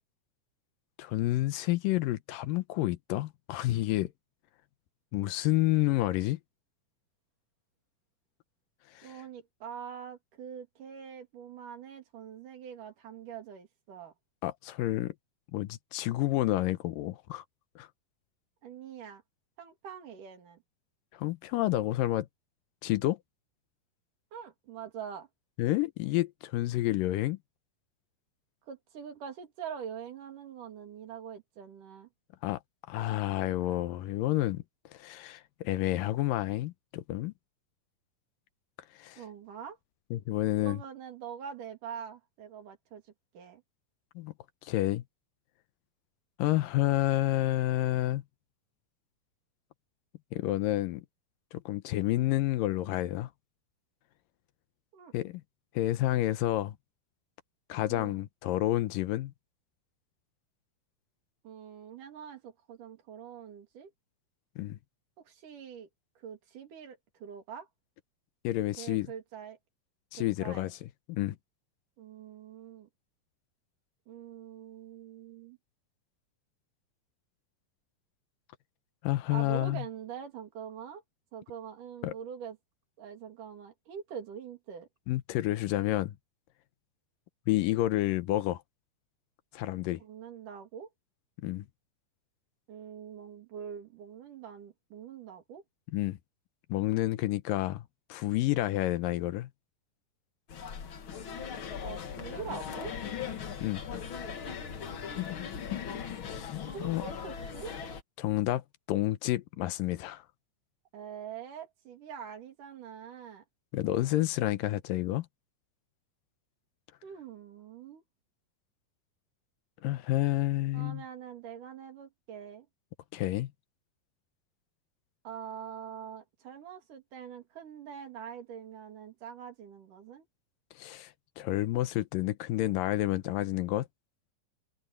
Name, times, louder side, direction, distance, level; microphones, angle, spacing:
voice 1, 1.0-4.1 5.1-6.4 9.0-9.1 14.4-15.1 15.5-17.4 17.8-17.9 21.1-22.3 22.8-23.2 25.6-27.4 32.4-32.6 32.9-34.6 34.9-37.3 39.0-39.2 40.1-40.8 44.2-44.3 44.6-45.0 46.4-48.2 50.3-51.1 51.5-53.3 55.1-55.4 55.8-56.8 57.7-59.3 64.6-64.8 68.4-69.1 70.1-70.7 71.1-71.4 79.0-79.8 82.0-82.1 85.1-86.2 87.5-88.6 89.5-90.0 91.4-91.7 95.9-96.2 96.7-97.8 98.1-99.5 103.6-103.8 106.3-106.6 106.8-107.0 108.2-108.6 108.9-110.2 113.7-115.3 119.8-121.0 123.1-123.5 130.8-133.9, left 15 dB, 80° left, 2.4 m, -29 dB
voice 2, 9.0-14.1 18.6-19.2 19.6-20.6 24.3-25.3 28.7-32.1 39.2-39.8 40.6-43.0 43.3-43.6 54.9-55.1 57.9-58.2 61.4-63.9 65.2-65.9 66.2-67.7 68.8-69.6 70.2-70.7 72.0-72.9 74.1-75.6 79.3-81.0 81.3-82.6 83.0-84.9 90.0-90.9 92.7-95.6 101.8-103.0 106.7-107.8 110.9-113.4 117.0-118.0 120.7-122.7 125.2-130.3, right 8 dB, 65° right, 3.9 m, -44 dB
Rahova ambience, 100.5-108.0, left 7 dB, 50° left, 1.7 m, -39 dB
omnidirectional pair, 4.1 m